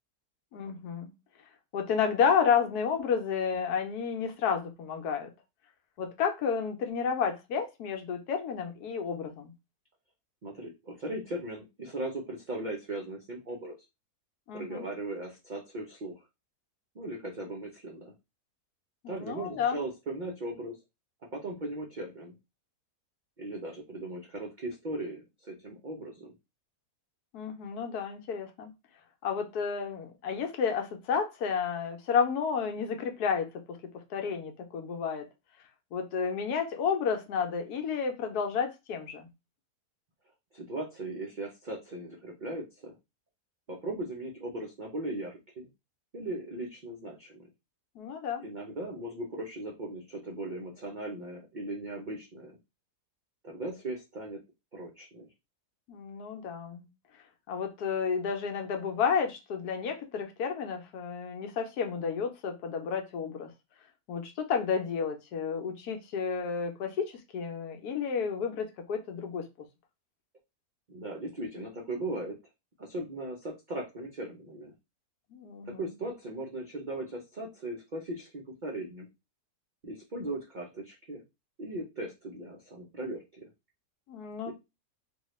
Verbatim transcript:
Мгм. Вот иногда разные образы, они не сразу помогают. Вот как, э, натренировать связь между термином и образом? Смотри, повтори термин и сразу представляй связанный с ним образ, Мгм. проговаривай ассоциацию вслух, ну или хотя бы мысленно. Также Ну можно да. сначала вспоминать образ, а потом по нему термин, или даже придумать короткие истории с этим образом. Мгм. Ну да, интересно. А вот, э, а если ассоциация все равно не закрепляется после повторений, такое бывает, вот, э, менять образ надо или продолжать с тем же? В ситуации, если ассоциация не закрепляется, попробуй заменить образ на более яркий или лично значимый. Ну да. Иногда мозгу проще запомнить что-то более эмоциональное или необычное, тогда связь станет прочной. Ну да. А вот, э, и даже иногда бывает, что для некоторых терминов, э, не совсем удается подобрать образ. Вот что тогда делать? Э, учить, э, классические или выбрать какой-то другой способ? Да, действительно, такое бывает, особенно с абстрактными терминами. В такой Мгм. ситуации можно чередовать ассоциации с классическим повторением, и использовать карточки и тесты для самопроверки. Ну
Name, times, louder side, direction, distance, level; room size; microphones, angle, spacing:
voice 1, 0.5-1.1 1.7-5.3 6.0-9.5 14.5-14.8 19.0-19.8 27.3-28.7 29.2-33.8 34.1-35.3 35.9-39.3 48.0-48.4 55.9-56.9 57.5-63.5 64.1-69.5 75.3-75.9 84.1-84.5, left 6 dB, 80° left, 1.2 m, -31 dB
voice 2, 10.4-13.8 14.5-16.2 16.9-18.1 19.1-20.8 21.3-22.3 23.4-26.4 40.5-43.0 43.7-45.7 46.1-47.5 48.4-52.6 53.4-54.4 54.7-55.3 70.9-72.4 72.8-74.7 75.7-79.1 79.8-81.2 81.6-83.5 84.4-84.5, right 2 dB, 55° right, 0.5 m, -38 dB
3.5 x 2.3 x 3.1 m
omnidirectional pair, 1.7 m